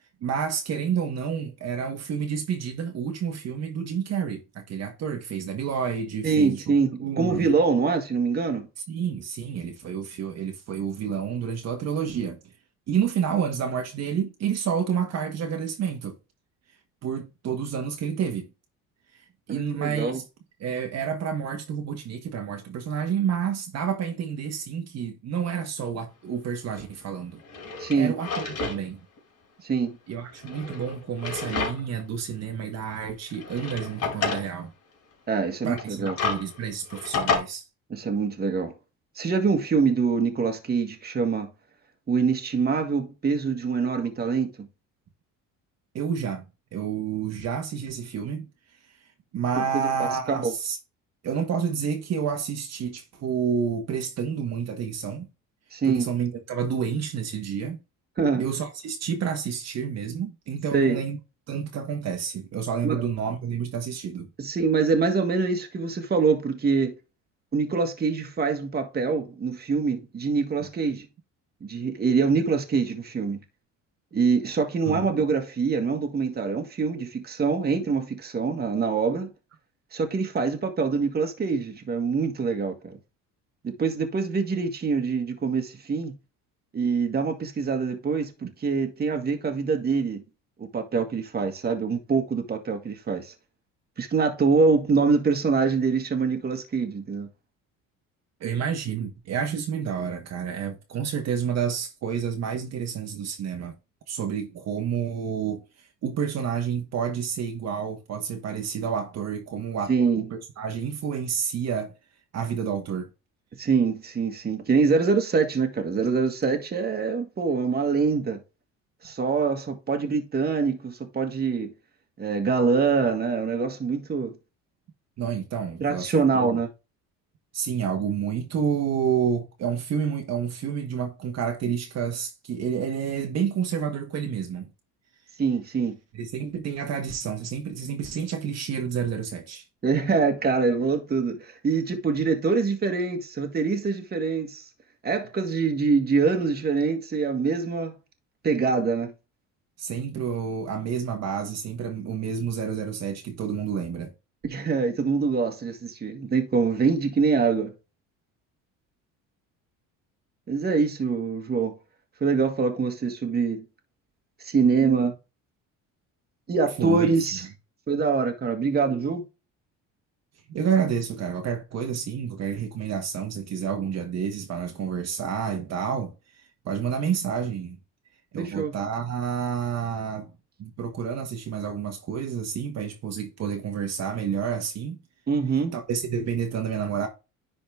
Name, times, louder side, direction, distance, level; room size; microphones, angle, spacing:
voice 1, 0.2-6.6 7.0-7.5 8.9-12.4 12.9-16.2 17.0-18.5 19.1-20.2 20.6-27.4 27.9-29.0 30.1-34.7 35.6-37.6 45.9-46.4 46.7-48.5 48.9-49.0 49.3-50.8 51.2-55.3 55.8-57.8 58.3-61.2 61.5-64.3 74.8-75.1 88.4-88.5 98.4-103.7 104.1-111.9 112.3-113.1 125.2-126.6 127.5-134.7 136.1-139.6 149.8-154.1 166.8-167.2 170.5-177.8 178.3-180.3 180.6-185.0 185.7-187.1, right 7 dB, 50° right, 1.5 m, -29 dB
voice 2, 6.2-8.7 19.5-20.2 27.8-28.2 29.6-30.0 35.3-36.2 37.9-38.7 39.2-41.5 42.1-44.7 49.6-50.5 55.7-56.1 58.2-58.4 60.7-61.0 62.8-63.1 64.4-67.0 67.5-71.1 71.6-73.4 74.1-79.3 79.9-83.0 83.6-86.1 86.7-90.2 90.6-93.3 94.0-97.3 109.9-110.3 113.6-118.4 119.0-121.7 122.2-124.4 125.8-126.7 135.4-136.0 139.8-144.7 145.0-147.9 148.4-149.1 154.4-157.7 160.5-161.7 162.2-163.6 164.4-165.1 166.5-167.4 167.9-169.2 178.4-178.7 185.3-185.7, right 5 dB, 30° right, 1.9 m, -24 dB
Drawer open or close, 26.8-26.9 27.4-28.8 29.2-29.3 30.3-32.0 32.4-32.5 33.3-34.5 35.7-37.4, left 5 dB, 50° left, 4.4 m, -30 dB
10.5 x 4.3 x 3.6 m
cardioid pair, 120°, 33 cm